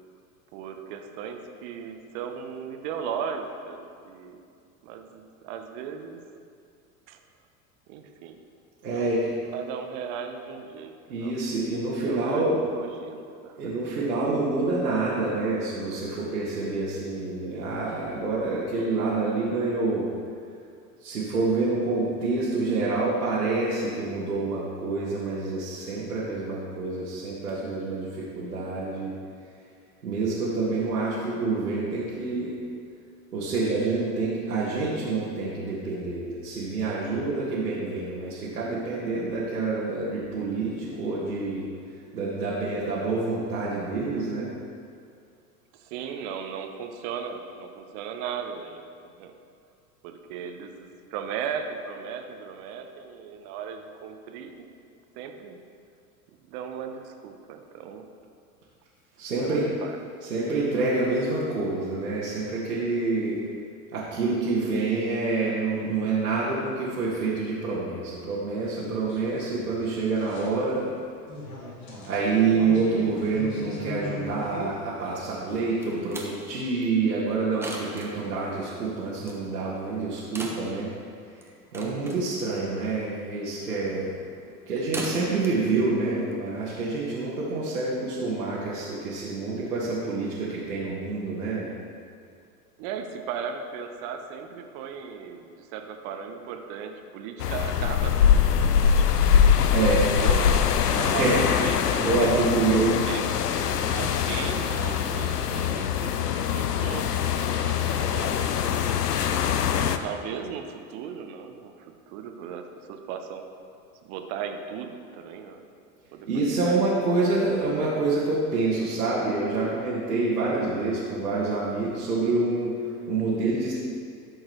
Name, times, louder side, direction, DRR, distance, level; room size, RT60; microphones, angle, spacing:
voice 1, 0.5-4.4 4.8-6.2 7.1-7.2 7.9-8.4 8.9-9.2 9.5-11.4 12.0-12.5 12.7-13.7 45.7-49.3 50.0-54.7 55.1-55.6 56.5-58.1 59.3-60.0 92.8-99.0 99.6-99.9 100.1-100.5 101.0-102.3 102.7-103.2 103.9-108.9 109.7-113.4 114.0-115.6 116.1-116.3 116.6-117.1, right 7 dB, 50° right, 5 dB, 0.9 m, -37 dB
voice 2, 8.8-9.3 11.1-12.6 13.6-20.1 21.0-29.1 30.0-32.5 33.3-41.7 42.1-44.5 59.2-59.7 60.2-63.4 63.9-70.9 72.0-80.9 81.7-84.2 84.7-91.7 99.7-100.1 101.0-101.4 102.0-102.9 116.2-123.7, right 3 dB, 80° right, -8 dB, 1.6 m, -27 dB
sound 1, 68.6-76.0, left 2 dB, 65° left, 2.1 m, -39 dB
sound 2, 75.5-87.0, right 1 dB, 5° right, 1.1 m, -41 dB
sound 3, 97.4-110.0, left 8 dB, 85° left, 0.6 m, -23 dB
12.5 x 6.4 x 3.1 m, 2.3 s
figure-of-eight pair, 80°, 46 cm